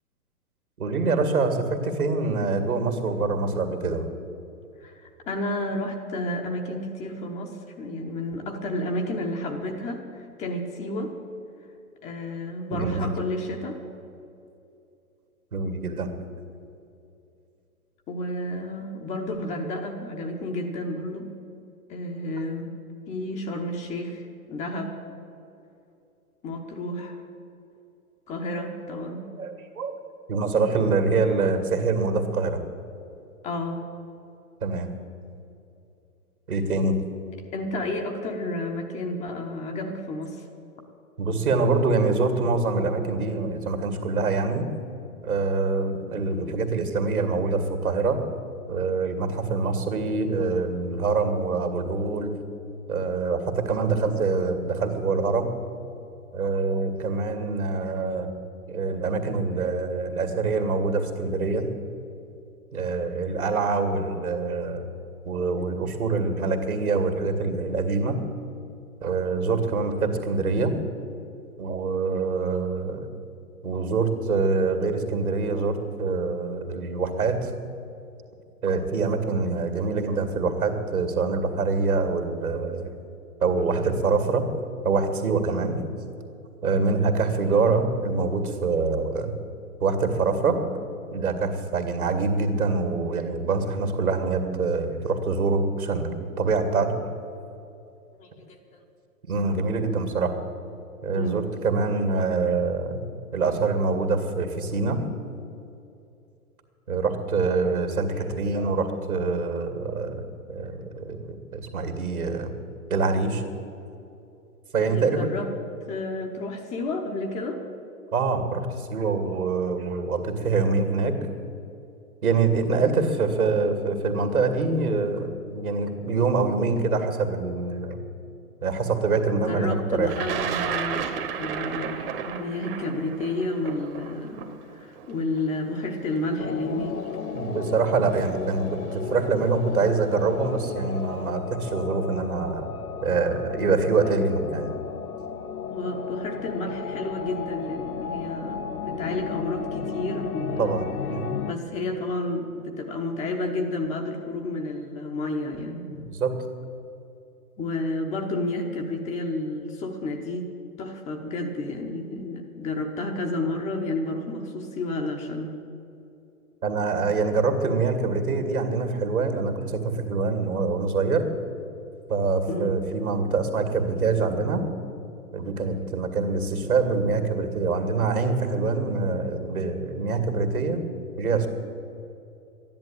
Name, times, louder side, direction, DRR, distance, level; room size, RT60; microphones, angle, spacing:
voice 1, 0.8-4.0 12.7-13.1 15.5-16.1 29.4-30.0 30.3-32.6 34.6-34.9 36.5-37.0 41.2-44.7 45.2-48.2 48.7-52.3 52.9-55.5 56.3-58.3 58.7-61.7 62.7-64.8 65.2-68.2 69.0-70.8 71.6-73.1 73.6-77.5 78.6-82.9 83.4-84.5 84.8-85.8 86.6-89.3 89.8-90.6 91.1-96.9 99.3-100.4 101.0-103.0 103.3-105.0 106.9-110.2 110.5-112.5 112.9-113.4 114.7-115.3 118.1-121.1 122.2-128.0 128.6-130.2 137.3-142.7 143.0-144.7 150.6-151.3 155.8-156.4 166.6-171.2 172.1-174.6 175.3-180.8 181.2-181.5, right 4 dB, 70° right, 7 dB, 2.4 m, -25 dB
voice 2, 4.8-11.2 12.0-13.8 18.1-21.3 21.9-22.7 23.1-25.0 26.4-27.2 28.3-29.3 33.4-33.8 37.5-40.5 98.2-98.8 101.1-101.4 114.8-115.5 115.9-117.6 129.3-137.0 143.6-143.9 145.7-150.9 151.4-155.9 157.6-160.5 160.8-165.6 172.5-172.8, left 2 dB, 15° left, 3 dB, 0.9 m, -31 dB
Thunder, 130.1-136.1 137.0-137.1 138.2-138.5 138.8-139.3, right 7 dB, 40° right, 1.4 m, -32 dB
sound 1, 136.4-151.5, left 6 dB, 80° left, 0.9 m, -34 dB
13.0 x 10.5 x 8.8 m, 2.7 s
figure-of-eight pair, 115°, 45 cm